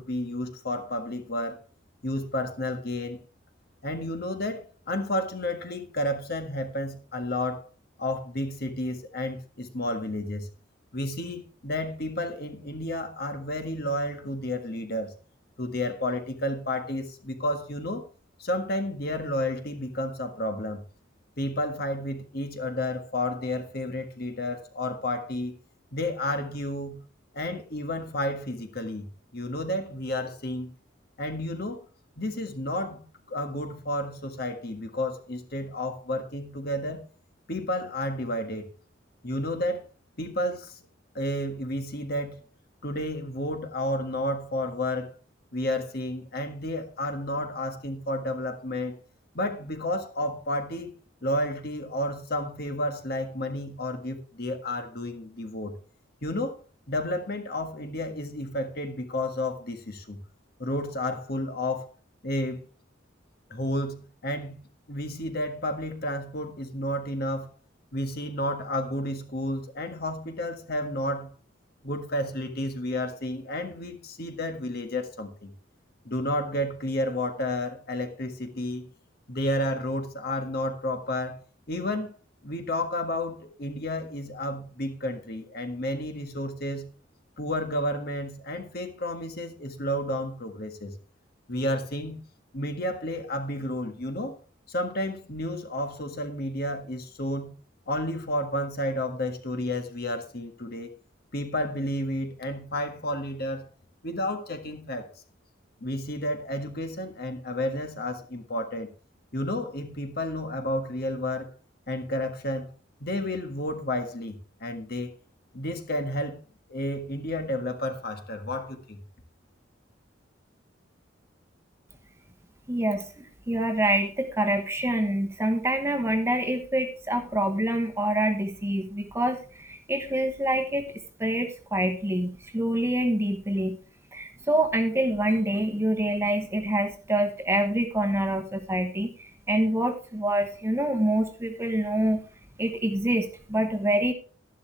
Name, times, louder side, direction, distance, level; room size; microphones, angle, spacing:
voice 1, 0.0-1.6 2.0-3.2 3.8-7.7 8.0-10.5 10.9-15.1 15.6-18.0 18.4-20.8 21.4-25.5 25.9-27.0 27.3-29.1 29.3-30.7 31.2-31.8 32.2-33.0 33.3-37.0 37.5-38.6 39.2-39.9 40.2-40.8 41.1-42.4 42.8-45.1 45.5-48.9 49.3-50.9 51.2-55.7 56.2-56.6 56.9-60.2 60.6-61.9 62.2-62.6 63.5-64.6 64.9-67.5 67.9-71.3 71.8-75.5 76.0-78.9 79.3-81.4 81.7-82.1 82.4-86.9 87.4-90.9 91.5-92.2 92.5-94.4 94.7-97.5 97.9-100.9 101.3-103.7 104.0-105.1 105.8-108.9 109.3-111.5 111.9-112.7 113.0-115.1 115.5-116.4 116.7-119.0, left 1 dB, 50° left, 1.7 m, -31 dB
voice 2, 122.7-130.8 131.2-133.8 134.1-142.2 142.6-144.1, right 1 dB, 15° right, 1.1 m, -26 dB
12.5 x 11.0 x 3.4 m
head